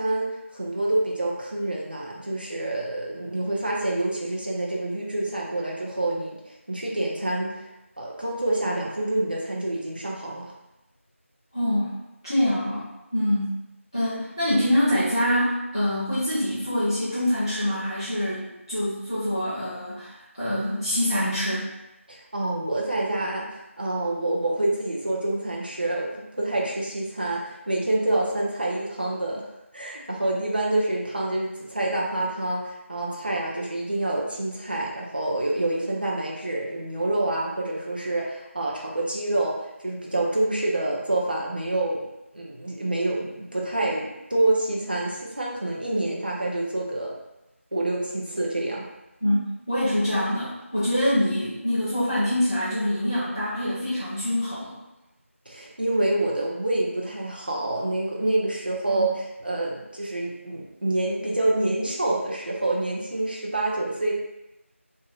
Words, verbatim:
很多都比较坑人呐、啊，就是你会发现，尤其是现在这个预制菜过来之后，你你去点餐，呃，刚坐下两分钟，你的餐就已经上好了。哦，这样啊，嗯，呃，那你平常在家，呃，会自己做一些中餐吃吗？还是就做做呃呃西餐吃？哦，我在家，呃，我我会自己做中餐吃，不太吃西餐，每天都要三菜一汤的。然后一般都是汤就是紫菜蛋花汤，然后菜啊就是一定要有青菜，然后有有一份蛋白质，有牛肉啊，或者说是呃炒个鸡肉，就是比较中式的做法，没有嗯没有不太多西餐，西餐可能一年大概就做个五六七次这样。嗯，我也是这样的。我觉得你那个做饭听起来就是营养搭配的非常均衡。因为我的胃不太好，那个那个时候，呃，就是年比较年少的时候，年轻十八九岁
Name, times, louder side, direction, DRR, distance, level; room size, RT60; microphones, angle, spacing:
voice 1, 0.0-7.7 8.0-10.5 22.1-29.5 29.7-42.1 42.3-47.1 47.7-48.8 55.5-64.1, right 2 dB, 40° right, -3 dB, 0.6 m, -27 dB
voice 2, 11.5-12.0 12.2-13.6 13.9-21.7 49.2-54.8 58.9-59.1, left 1 dB, 20° left, -13 dB, 0.5 m, -25 dB
3.1 x 2.7 x 2.4 m, 0.95 s
figure-of-eight pair, 175°, 8 cm